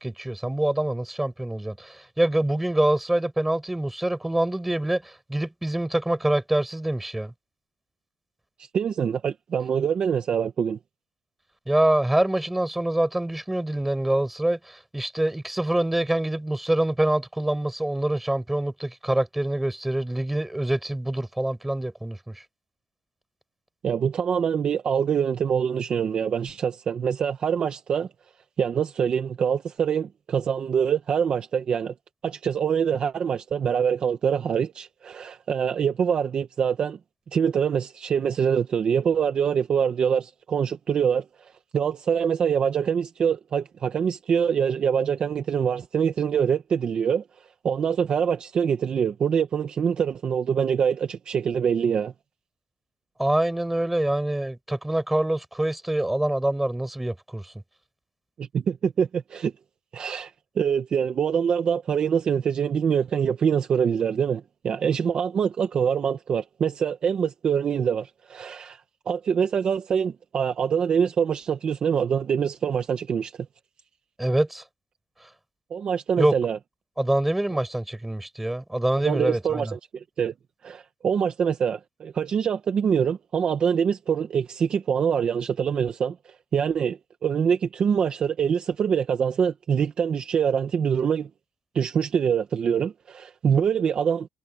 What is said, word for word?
geçiyor. Sen bu adamla nasıl şampiyon olacaksın? Ya Ga- bugün Galatasaray'da penaltıyı Muslera kullandı diye bile gidip bizim takıma karaktersiz demiş ya. Ciddi misin? Hal- Ben bunu görmedim mesela bak bugün. Ya her maçından sonra zaten düşmüyor dilinden Galatasaray. İşte iki sıfır öndeyken gidip Muslera'nın penaltı kullanması onların şampiyonluktaki karakterini gösterir. Ligi özeti budur falan filan diye konuşmuş. Ya bu tamamen bir algı yönetimi olduğunu düşünüyorum ya ben şahsen. Mesela her maçta ya nasıl söyleyeyim Galatasaray'ın kazandığı her maçta yani açıkçası oynadığı her maçta beraber kaldıkları hariç e, yapı var deyip zaten Twitter'a mes şey mesajlar atıyordu. Yapı var diyorlar, yapı var diyorlar, konuşup duruyorlar. Galatasaray mesela yabancı hakem istiyor, ha- hakem istiyor, ya- yabancı hakem getirin, var sistemi getirin diyor, reddediliyor. Ondan sonra Fenerbahçe istiyor, getiriliyor. Burada yapının kimin tarafında olduğu bence gayet açık bir şekilde belli ya. Aynen öyle yani takımına Carlos Cuesta'yı alan adamlar nasıl bir yapı kursun? Evet yani bu adamlar daha parayı nasıl yöneteceğini bilmiyorken yapıyı nasıl kurabilirler değil mi? Ya e şimdi ma- akıl var, mantık var. Mesela en basit bir örneği de var. Atıyor, mesela Galatasaray'ın a, Adana Demirspor maçını hatırlıyorsun değil mi? Adana Demirspor maçtan çekilmişti. Evet. O maçta Yok. mesela Adana Demir'in maçtan çekilmişti ya. Adana Adana Demir evet Demirspor aynen. maçtan çekilmişti. O maçta mesela kaçıncı hafta bilmiyorum ama Adana Demirspor'un eksi iki puanı var yanlış hatırlamıyorsam. Yani önündeki tüm maçları elli sıfır bile kazansa ligden düşeceği garanti bir duruma düşmüştü diye hatırlıyorum. Böyle bir adam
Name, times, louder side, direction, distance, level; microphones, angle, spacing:
voice 1, 0.0-7.3 11.7-22.4 53.2-57.5 74.2-74.6 76.2-76.3 77.0-79.7, right 1 dB, 5° right, 4.7 m, -25 dB
voice 2, 8.6-10.8 23.8-28.1 28.6-31.9 32.2-37.0 37.3-41.2 41.7-47.2 47.6-52.1 58.4-59.5 59.9-60.3 60.6-68.8 69.1-73.3 75.7-76.6 79.0-80.3 80.6-91.3 91.7-94.3, right 7 dB, 40° right, 1.1 m, -24 dB
cardioid pair, 175°, 2 cm